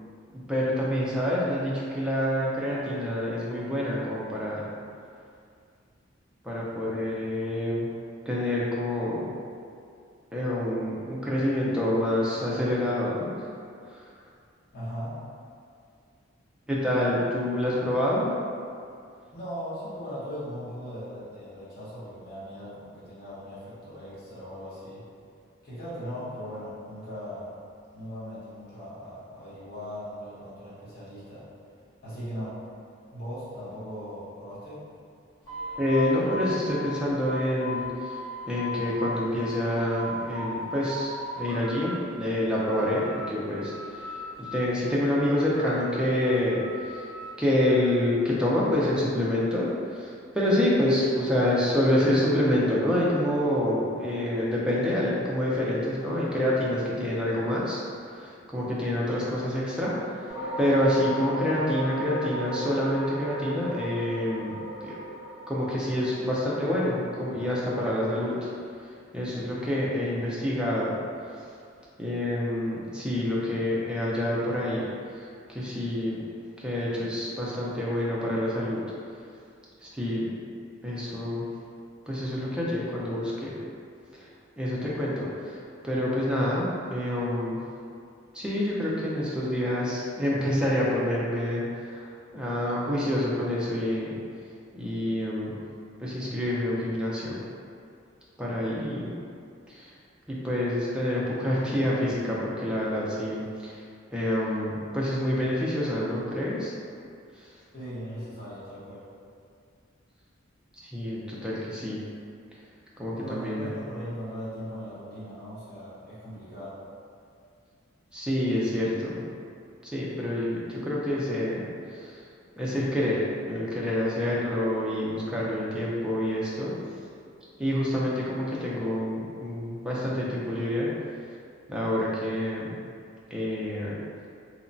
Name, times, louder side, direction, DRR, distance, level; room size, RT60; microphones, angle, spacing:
voice 1, 0.3-4.7 6.4-7.9 8.3-9.3 10.3-13.3 13.9-14.1 16.7-18.3 35.8-38.2 38.5-47.1 47.4-57.8 58.1-65.0 65.5-68.4 68.8-71.0 71.3-71.5 72.0-76.2 76.6-78.8 79.8-80.3 80.8-81.5 82.1-83.6 84.1-84.3 84.6-87.6 88.3-94.2 94.7-95.6 96.0-97.4 98.4-99.2 99.7-99.9 100.3-103.9 104.1-106.7 107.3-107.5 110.8-112.0 113.0-113.7 118.1-119.2 119.8-122.2 122.6-126.7 127.6-130.9 131.7-132.8 133.3-134.0, left 1 dB, 5° right, -7 dB, 0.4 m, -27 dB
voice 2, 14.7-15.2 19.3-25.0 25.6-27.5 27.9-31.5 32.0-32.6 33.1-34.9 107.7-109.0 113.1-116.8, equal, 50° left, -10 dB, 0.9 m, -39 dB
sound 1, 35.4-37.9 38.2-39.2 39.6-40.6 40.8-41.9 42.3-43.3 43.5-44.8 45.3-47.3, left 1 dB, 20° left, 0.9 m, -37 dB
sound 2, 60.3-67.7, equal, 75° left, 1.1 m, -36 dB
2.9 x 2.1 x 2.5 m, 2.3 s
head